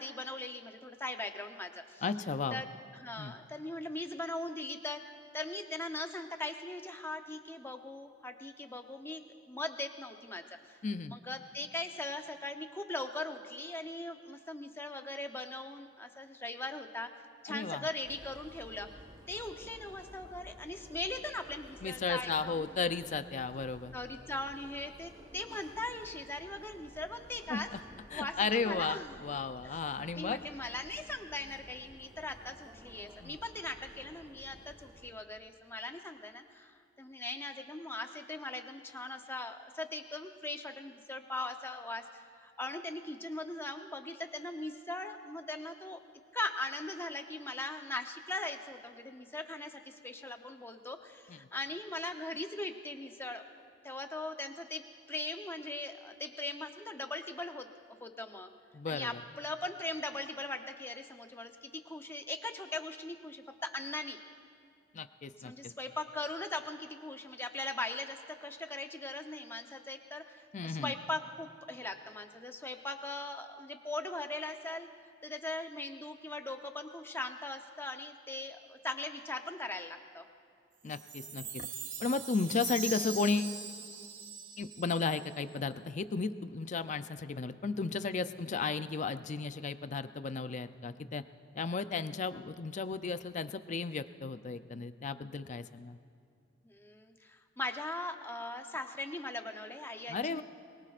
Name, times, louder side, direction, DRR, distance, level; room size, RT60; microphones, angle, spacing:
voice 1, 0.0-2.0 2.5-2.7 2.9-5.0 5.3-10.8 11.1-17.1 17.4-18.9 19.3-22.7 23.9-27.7 28.1-29.2 29.6-29.8 30.1-46.0 46.3-53.4 53.8-54.8 55.1-57.7 58.0-58.5 58.9-64.2 65.5-74.9 75.2-80.2 96.6-100.4, left 2 dB, 10° left, 5 dB, 0.8 m, -40 dB
voice 2, 2.0-2.6 3.2-3.3 10.8-11.2 17.5-17.9 21.8-24.0 27.5-27.8 28.1-30.4 33.2-33.4 51.3-51.4 58.7-59.2 64.9-65.5 70.5-70.9 80.8-81.7 82.0-83.6 84.6-91.2 91.5-96.0 100.1-100.4, left 4 dB, 40° left, 12 dB, 0.5 m, -34 dB
sound 1, 18.0-35.1, equal, 20° right, 1.3 m, -55 dB
Chime, 80.9-85.4, right 5 dB, 90° right, 1.6 m, -42 dB
23.0 x 22.5 x 2.5 m, 2.4 s
head